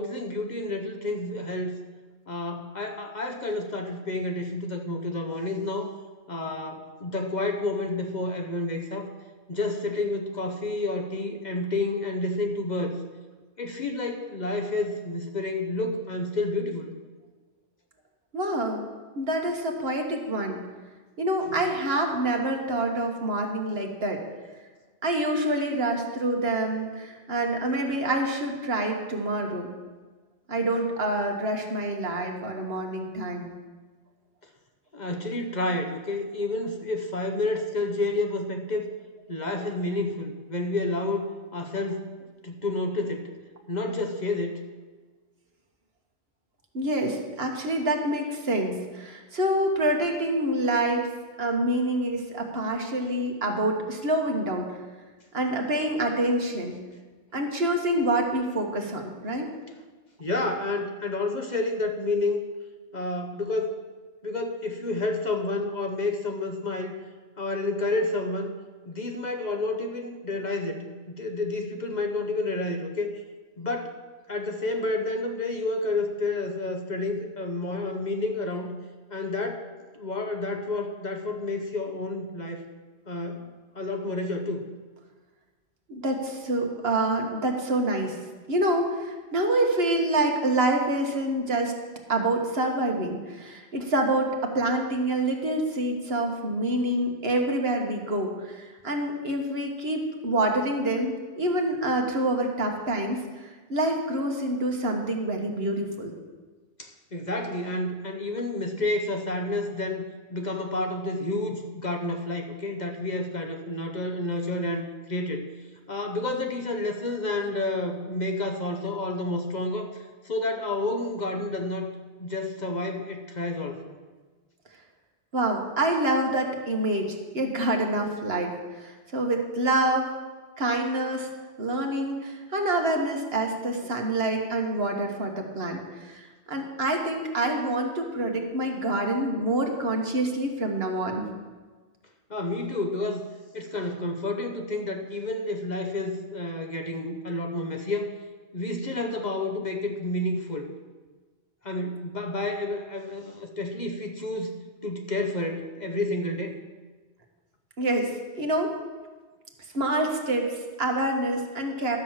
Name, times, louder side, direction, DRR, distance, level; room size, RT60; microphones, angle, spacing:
voice 1, 0.0-1.7 2.3-5.9 6.3-9.1 9.5-13.0 13.6-16.9 21.5-21.6 34.9-38.9 39.3-43.3 43.7-44.6 60.2-62.4 62.9-63.8 64.2-67.0 67.4-68.5 68.8-73.1 73.6-74.0 74.3-78.8 79.1-79.7 79.9-82.7 83.1-83.5 83.7-84.6 106.8-110.0 110.3-114.8 115.1-115.5 115.9-121.9 122.2-124.0 142.3-143.2 143.5-148.1 148.5-150.7 151.6-154.5 154.8-156.6, left 2 dB, 45° left, 3 dB, 1.0 m, -30 dB
voice 2, 18.3-18.8 19.1-20.6 21.2-24.2 25.0-29.7 30.5-33.5 46.7-51.1 51.4-54.7 55.3-56.8 57.3-59.5 85.9-88.2 88.5-91.7 92.1-106.1 125.3-130.2 130.6-131.3 131.6-141.3 157.8-158.7 159.7-162.0, right 1 dB, 65° right, 2 dB, 1.6 m, -27 dB
12.5 x 6.2 x 7.3 m, 1.3 s
omnidirectional pair, 1.1 m